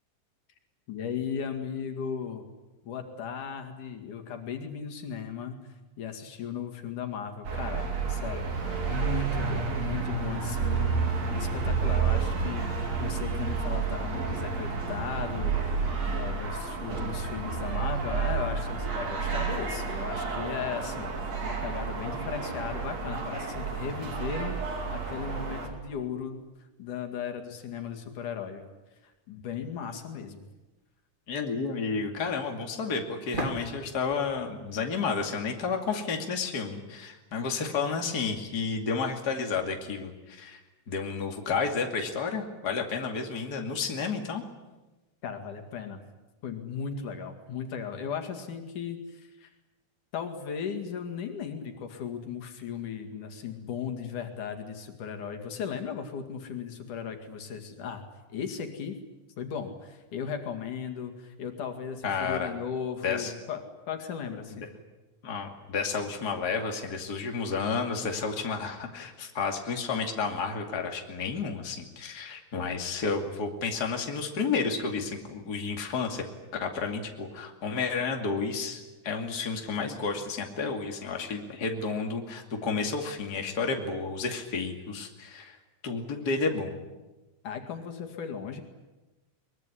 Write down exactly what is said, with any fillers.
E aí, amigo? Boa tarde. Eu acabei de vir no cinema e assisti o novo filme da Marvel. Cara, sério, muito bom, muito bom assim, espetacular. Eu acho que você que me falou que estava muito desacreditado é, nos últimos filmes da Marvel, né? Eu acho que você vai gostar desse. Eu acho que ele é assim, uma pegada bem diferenciada e bacana. Parece assim, que reviveram aquele momento de ouro da, da era do cinema de super-herói. Bem massa mesmo. E aí, amigo? Caramba, bom saber, porque realmente eu estava desanimado, assim, eu nem estava confiante nesse filme. Mas você falando assim, que deu uma revitalizada aqui, deu um novo gás, é, pra história? Vale a pena mesmo ainda? No cinema, então? Cara, vale a pena. Foi muito legal, muito legal. Eu acho assim que talvez eu nem lembre qual foi o último filme assim bom de verdade de super-herói. Você lembra qual foi o último filme de super-herói que você... Ah, esse aqui foi bom. Eu recomendo. Eu talvez assistiria de Cara, novo. dessa, Qual, qual que você lembra assim? de- ah, dessa última leva, assim, desses últimos anos, dessa última fase, principalmente da Marvel, cara, acho que nenhum, assim. Mas se eu vou pensando assim nos primeiros que eu vi, assim, os de infância, cara, pra mim, tipo, Homem-Aranha dois é um dos filmes que eu mais gosto, assim, até hoje, assim, eu acho ele redondo do começo ao fim, a história é boa, os efeitos, tudo dele é bom. Ai, como você foi longe.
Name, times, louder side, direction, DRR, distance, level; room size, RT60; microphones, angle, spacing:
voice 1, 0.9-2.5 2.8-5.7 6.0-8.5 8.9-11.0 11.3-21.1 21.4-26.4 26.8-28.6 29.0-30.5 45.2-46.0 46.4-49.5 50.1-58.0 58.3-59.0 59.4-64.7 87.4-88.6, left 7 dB, 85° left, 5 dB, 3.8 m, -36 dB
sound 1, 7.4-25.7, right 5 dB, 60° right, 4.4 m, -30 dB
voice 2, 31.3-40.6 40.9-44.4 62.0-62.5 63.0-63.3 65.2-76.2 76.6-85.6 85.8-86.8, left 5 dB, 35° left, 3 dB, 2.8 m, -31 dB
Weights dropped, 33.3-36.0, right 1 dB, 15° right, 2.8 m, -39 dB
22.5 x 22.0 x 10.0 m, 1.1 s
omnidirectional pair, 3.5 m